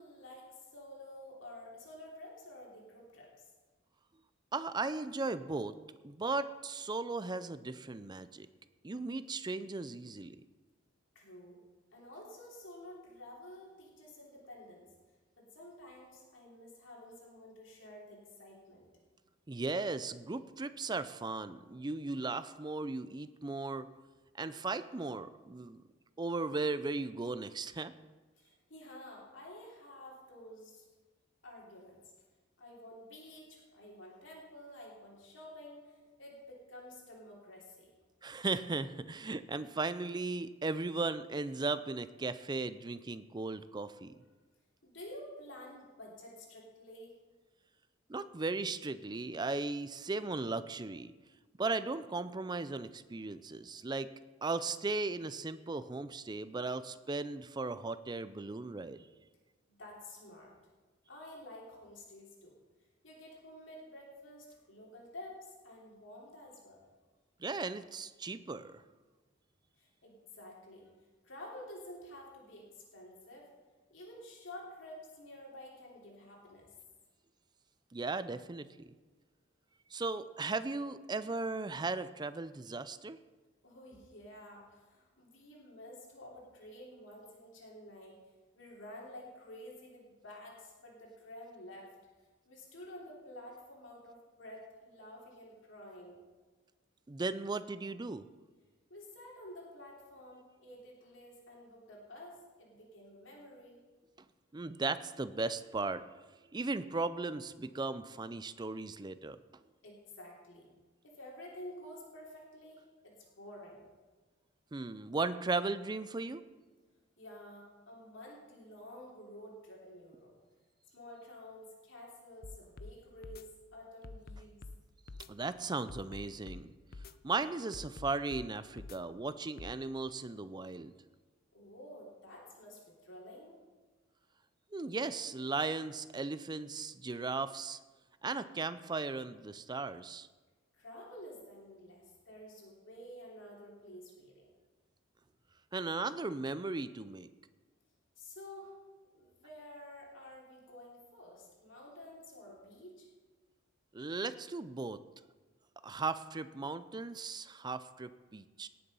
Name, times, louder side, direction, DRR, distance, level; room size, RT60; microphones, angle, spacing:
voice 1, 0.0-3.3 11.1-11.6 11.9-14.9 15.4-18.9 28.4-30.9 31.4-32.0 32.6-37.9 44.8-47.1 59.8-60.5 61.1-62.6 63.0-66.8 69.8-70.9 71.2-73.5 73.9-76.7 83.6-88.2 88.5-91.9 92.5-96.2 98.9-103.8 109.8-110.7 111.0-113.8 117.2-120.3 120.9-124.6 131.5-133.6 140.7-144.5 148.2-148.8 149.1-153.1, left 1 dB, 70° left, -2 dB, 3.1 m, -51 dB
voice 2, 4.5-5.7 6.0-8.5 8.8-10.4 19.5-23.9 24.3-25.8 26.2-27.9 38.2-44.1 48.1-51.1 51.6-54.1 54.4-59.1 67.4-68.8 77.9-78.9 79.9-83.2 97.1-98.2 104.5-106.0 106.5-109.4 114.7-116.4 125.3-126.7 127.2-130.9 134.7-137.8 138.2-140.3 145.7-147.3 153.9-155.0 155.8-158.7, right 3 dB, 20° right, 13 dB, 0.5 m, -37 dB
sound 1, 122.4-122.9 123.2-123.4 124.0-124.8 125.1-125.3 125.9-126.6 126.9-127.1 127.7-128.5 128.8-129.0 129.6-129.7, left 3 dB, 50° left, 0.6 m, -47 dB
18.0 x 7.0 x 5.4 m, 1.3 s
head